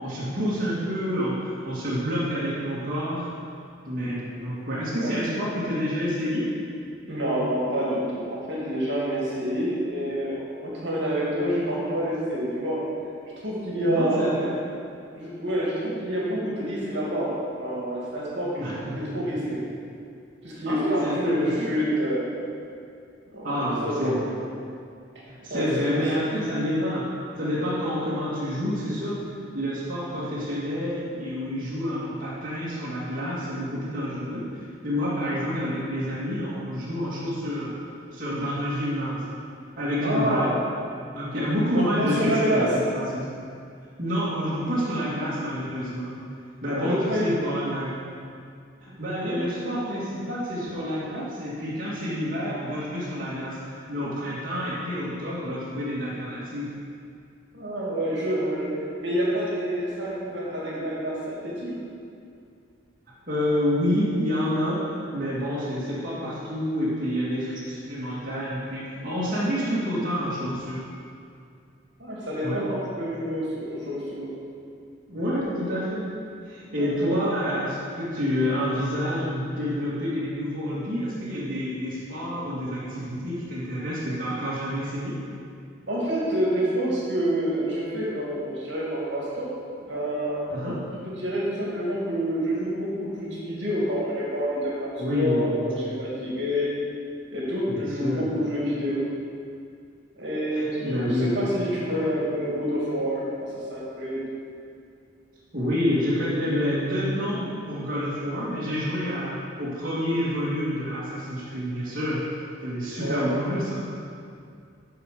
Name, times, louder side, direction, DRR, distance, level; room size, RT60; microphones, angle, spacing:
voice 1, 0.0-3.3 3.9-6.5 13.8-14.5 18.6-19.2 20.6-21.7 23.4-24.4 25.3-29.2 29.5-37.8 38.1-39.4 39.8-40.6 41.1-43.3 44.0-46.2 46.6-48.1 48.8-56.7 63.3-70.8 72.4-72.6 75.1-76.1 76.4-85.2 90.5-90.8 95.0-95.7 97.7-98.3 100.5-101.3 105.5-112.2 112.6-113.9, equal, 45° right, -10 dB, 2.1 m, -28 dB
voice 2, 7.1-12.8 13.4-14.5 15.1-18.7 18.9-19.6 20.4-22.2 23.3-24.1 25.5-26.0 40.0-40.5 41.7-42.7 46.7-47.4 48.9-49.5 57.5-61.7 72.0-74.3 76.8-77.2 85.9-89.5 89.9-90.5 91.0-96.7 97.3-99.0 100.2-104.2 112.9-113.2, equal, 60° right, -6 dB, 2.5 m, -28 dB
9.4 x 5.1 x 6.8 m, 2.4 s
head